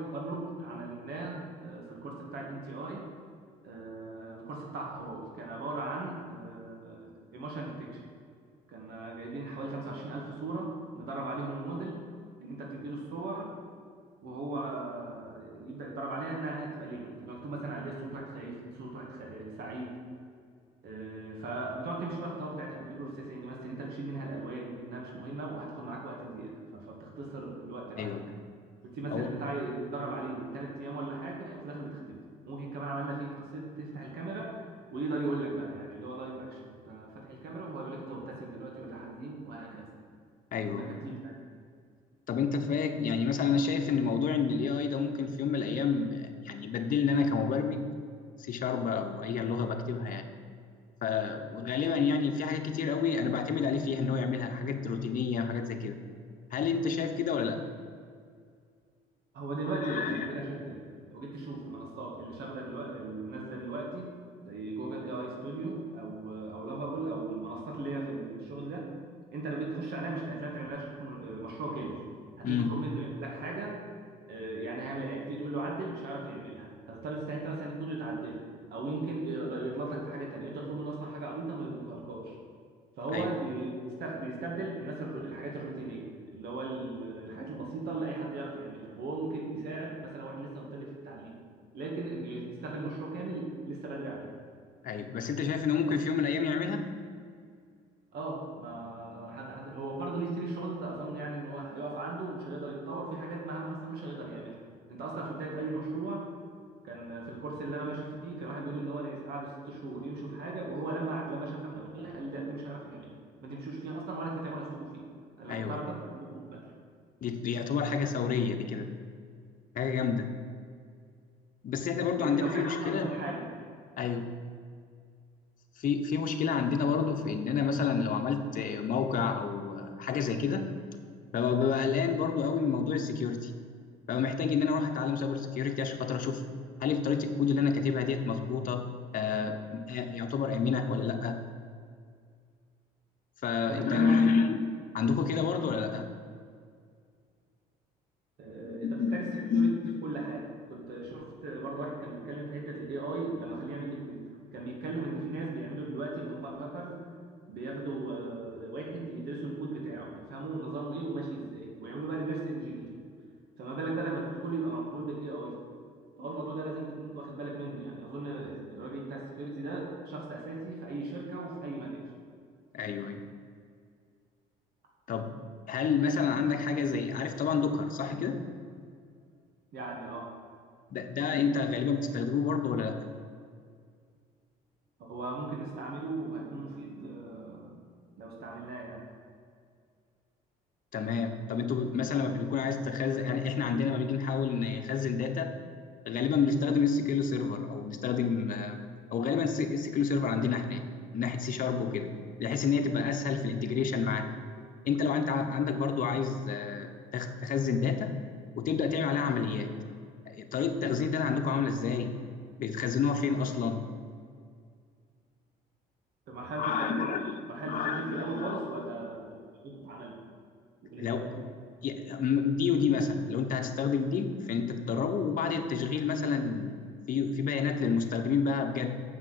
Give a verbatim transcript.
تخرج عملناه في الكورس بتاع الان تي اي. الكورس بتاع التواصل كان عباره عن ايموشن ديتكشن. كان جايبين حوالي خمسة وعشرين ألف صوره ندرب عليهم الموديل ان انت بتديله الصور وهو يبدا يتدرب عليها انها تبقى ليه مكتوب مثلا عليها صوره واحد خايف، صوره واحد سعيد. فبتقعد تمشي بقى في الخطوات بتاعتها بتقول له السياسه دي بس انت تشيل منها الالوان انها مش مهمه وهتاخد معاك وقت زياده فبتختصر الوقت. ايوه في مثلا بتاع يتدرب عليه ثلاث ايام ولا حاجه في الاخر بتختفي. ممكن كمان عملنا فيه تفتح الكاميرا ويقدر يقول لك بقى يعني اللي هو لايف اكشن فاتح الكاميرا وهو يقول لك انت مبتسم دلوقتي ولا حزين وهكذا. ايوه. طب انت فاكر يعني مثلا انا شايف ان موضوع ان الاي اي ده ممكن في يوم من الايام يعني يبدلني انا كمبرمج سي شارب او اي لغه بكتبها يعني. فغالبا يعني في حاجات كتير قوي انا بعتمد عليه فيها ان هو يعملها حاجات روتينيه وحاجات زي كده. هل انت شايف كده ولا لا؟ هو دلوقتي لو جيت تشوف المنصات اللي شغاله دلوقتي اللي نازله دلوقتي زي جوجل اي اي ستوديو او او لافابل او المنصات اللي هي في الشغل ده، انت لو جيت تخش عليها مش هتلاقي تعملهاش مشروع كامل. هتطلب منه لك حاجه يعني هيعمل تقول له عدل مش هيعرف يعملها، هتضطر ساعتها مثلا تقول له تعدل او يمكن يطلب لك في حاجه ثانيه تطلب منه اصلا حاجه عبيطه ما يطلبهاش. فهو بيستبدل الناس الحاجات الروتينيه اللي هو الحاجات البسيطه اللي اي حد يعرف يعملها. هو ممكن يساعد مثلا واحد لسه مبتدئ في التعليم لكن اللي يستخدم مشروع كامل لسه بدري عليه. ايوه بس انت شايف انه ممكن في يوم من الايام يعملها؟ اه حد هو برضه يشتري الشغل ده اظن يعني ان هو هيقف عنده ومش هيقدر يتطور في حاجات مهما حصل مش هيقدر يعملها. انت اصلا في بدايه اي مشروع كان في الكورس اللي انا ماشي فيه كان واحد بيقول ان هو قاعد ست شهور يمشوا في حاجه وهو لما لما شاف الحاجه قال ده مش هيعرف يعملها ما تمشوش فيها اصلا ولا تتعمل ولا تفوتوا فيها. ايوه دي يعتبر حاجه ثوريه دي كده حاجه جامده. بس احنا برضو عندنا في مشكله. ايوه في في مشكله عندنا برضو في ان انا مثلا لو عملت موقع او حاجه زي كده فببقى قلقان برضو قوي من موضوع السكيورتي. ببقى محتاج ان انا اروح اتعلم سايبر سكيورتي عشان خاطر اشوف هل طريقه الكود اللي انا كاتبها ديت مظبوطه آه يعتبر امنه ولا لا. فانت عندكم كده برضو ولا لا؟ انت بتحتاج سكيورتي في كل حاجه. كنت شفت برضه واحد كان بيتكلم في حته الاي اي لما خليه يعمل كان بيتكلم ان في ناس بيعملوا دلوقتي هاكر بياخدوا واحد يدرسوا الكود بتاعه يفهموا النظام ايه وماشي ازاي ويعملوا بقى ريفرس انجينير. فما بالك بقى لما الكود يبقى معمول بالاي اي. فهو الموضوع ده لازم تكون واخد بالك منه يعني. اظن الراجل بتاع السكيورتي ده شخص اساسي في اي شركه وفي اي مجال. ايوه ايوه. طب هل مثلا عندك حاجه زي عارف طبعا دوكر صح كده؟ يعني اه ده, ده انت غالبا بتستخدمه برضه ولا لا؟ هو ممكن نستعمله وهيكون مفيد لو استعملناه يعني. تمام. طب انتوا مثلا لما بيكون عايز تخزن يعني احنا عندنا لما بنيجي نحاول نخزن داتا غالبا بنستخدم السكيلو سيرفر او بنستخدم او غالبا السكيلو سيرفر عندنا احنا من ناحيه سي شارب وكده بحيث ان هي تبقى اسهل في الانتجريشن معانا. انت لو انت عندك برضه عايز تخزن داتا وتبدا تعمل عليها عمليات طريقه التخزين الداتا عندكم عامله ازاي؟ بتخزنوها فين اصلا؟ في مرحله مرحله في الاول خالص ولا لو دي ودي مثلا لو انت هتستخدم دي فانت تدربه وبعد التشغيل مثلا في في بيانات للمستخدمين بقى بجد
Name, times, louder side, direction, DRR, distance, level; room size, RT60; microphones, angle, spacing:
voice 1, 0.0-3.0 3.6-8.0 8.7-12.1 12.4-13.5 14.2-20.0 20.8-28.1 28.8-32.2 32.4-39.9 40.7-41.3 59.3-60.8 61.1-64.1 64.4-68.9 69.3-72.0 72.4-73.8 74.3-78.4 78.7-82.4 83.0-91.4 91.7-94.4 98.1-104.6 104.9-106.3 106.8-113.1 113.4-115.0 115.4-116.7 122.2-123.5 143.7-144.3 148.4-149.3 149.5-149.7 150.0-154.2 154.5-157.0 157.5-162.9 163.6-165.5 166.2-172.0 179.7-180.3 185.0-187.8 188.2-189.0 216.3-217.1 217.5-219.4 219.6-220.2 220.8-221.3, right 2 dB, 70° right, -1 dB, 2.0 m, -38 dB
voice 2, 40.5-40.9 42.3-47.9 48.4-50.3 51.0-56.0 56.5-57.6 59.8-60.3 72.4-72.7 83.1-83.3 94.8-97.0 115.5-115.8 117.2-118.9 119.7-120.3 121.6-123.2 124.0-124.3 125.8-130.7 131.3-133.5 134.1-136.4 136.8-141.4 143.4-146.1 148.6-150.0 172.7-173.2 175.1-175.3 175.7-178.5 178.8-178.9 180.9-183.0 190.9-195.5 196.0-198.8 199.1-200.9 201.1-202.1 202.4-204.3 204.8-208.1 208.6-209.7 210.3-212.2 212.6-213.9 216.6-217.4 217.7-218.6 221.0-221.5 221.8-226.7 227.1-229.0, left 6 dB, 55° left, 5 dB, 1.0 m, -29 dB
7.7 x 6.0 x 7.7 m, 2.1 s
cardioid pair, 110°, 17 cm